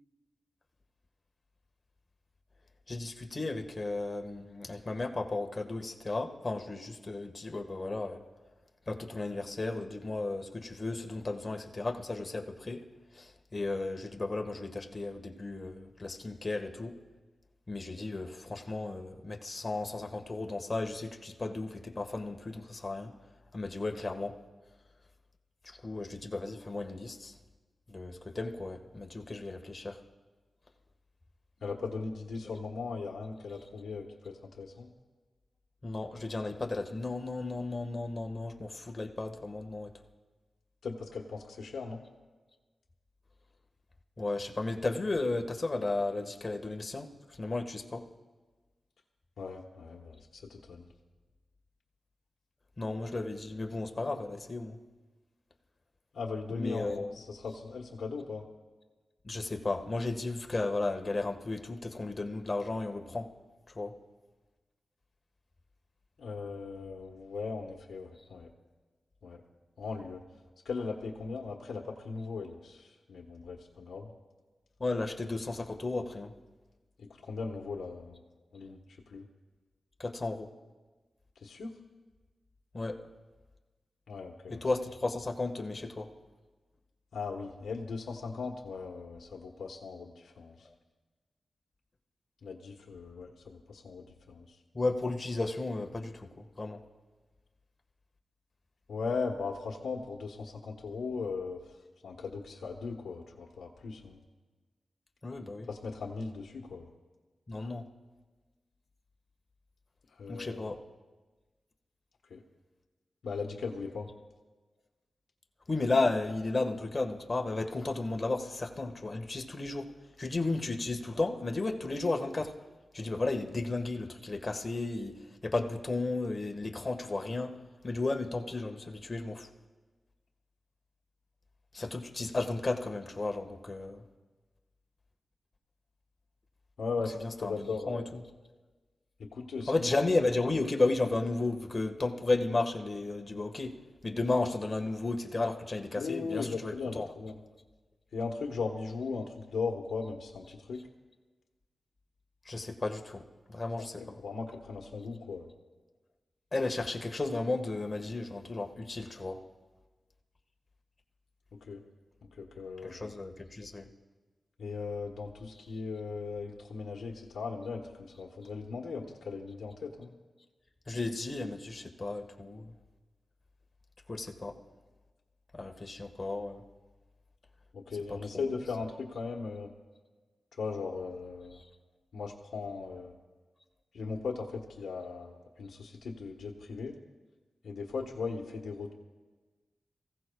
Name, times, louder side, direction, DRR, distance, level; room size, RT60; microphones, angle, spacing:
voice 1, 2.9-8.2 8.9-12.8 13.1-16.9 17.7-23.1 23.5-24.4 25.8-27.3 27.9-30.0 32.4-32.5 35.8-39.9 44.2-47.1 47.4-48.0 52.8-54.8 56.5-57.1 59.2-63.3 63.7-64.0 74.8-76.3 80.0-80.5 82.7-83.0 84.5-86.1 94.7-96.8 105.2-105.7 107.5-107.9 110.3-110.8 115.7-119.9 120.2-122.5 122.9-129.5 131.7-134.0 137.2-138.2 139.7-147.1 152.4-153.2 153.5-154.2 156.5-159.4 162.8-163.9 170.9-172.7 174.1-174.6 175.5-176.6 178.1-178.5, left 2 dB, 45° left, 3 dB, 1.6 m, -34 dB
voice 2, 31.6-34.9 40.8-42.0 49.4-50.9 56.1-58.4 66.2-68.5 69.2-69.4 69.8-70.2 70.6-74.1 77.0-78.2 78.5-78.8 79.1-79.2 81.4-81.7 84.1-84.6 87.1-90.6 92.4-94.5 98.9-101.6 102.0-104.2 105.7-106.9 110.2-110.7 112.3-112.4 113.2-114.1 136.8-138.1 139.2-140.0 146.0-147.3 148.1-150.8 153.8-155.5 161.7-161.8 162.4-163.1 164.6-170.1 177.7-179.7 180.6-181.6 182.1-183.1 183.9-186.9 187.6-188.9, left 4 dB, 85° left, 0 dB, 1.3 m, -38 dB
24.5 x 16.0 x 2.4 m, 1.3 s
cardioid pair, 45°, 0 cm